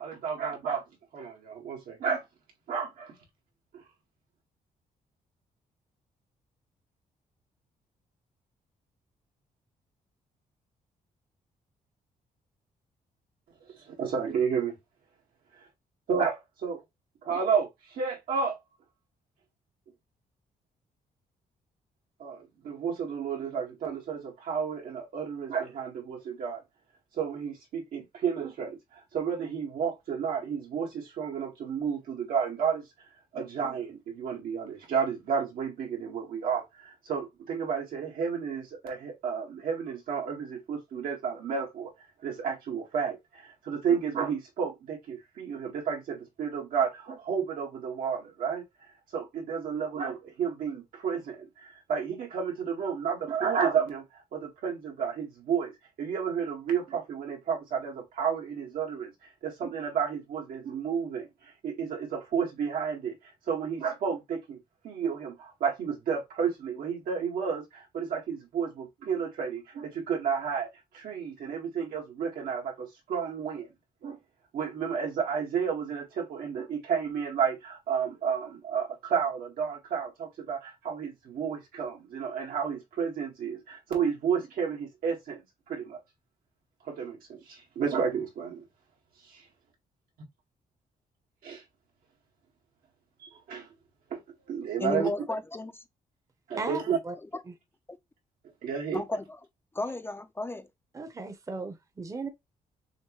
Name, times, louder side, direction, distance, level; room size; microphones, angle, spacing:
voice 1, 0.0-0.8 1.1-2.2 2.7-3.1 3.7-3.8 13.7-14.8 16.1-16.8 17.2-18.6 22.2-26.6 27.1-28.8 29.1-32.8 33.3-41.9 42.2-48.6 49.1-54.0 54.3-55.7 56.0-63.2 63.5-64.6 64.8-70.7 70.9-73.7 74.0-74.2 74.5-86.0 86.8-88.6 89.2-89.4 91.4-91.6 93.2-93.7 94.1-94.2 94.5-95.1 96.5-97.0 98.6-99.0, right 6 dB, 80° right, 1.8 m, -31 dB
voice 2, 94.8-95.8 98.9-99.2 99.7-100.7, left 2 dB, 15° left, 0.5 m, -33 dB
voice 3, 96.5-97.1 97.5-97.6 100.9-102.3, right 3 dB, 20° right, 0.8 m, -36 dB
6.3 x 2.1 x 3.0 m
cardioid pair, 125°, 15 cm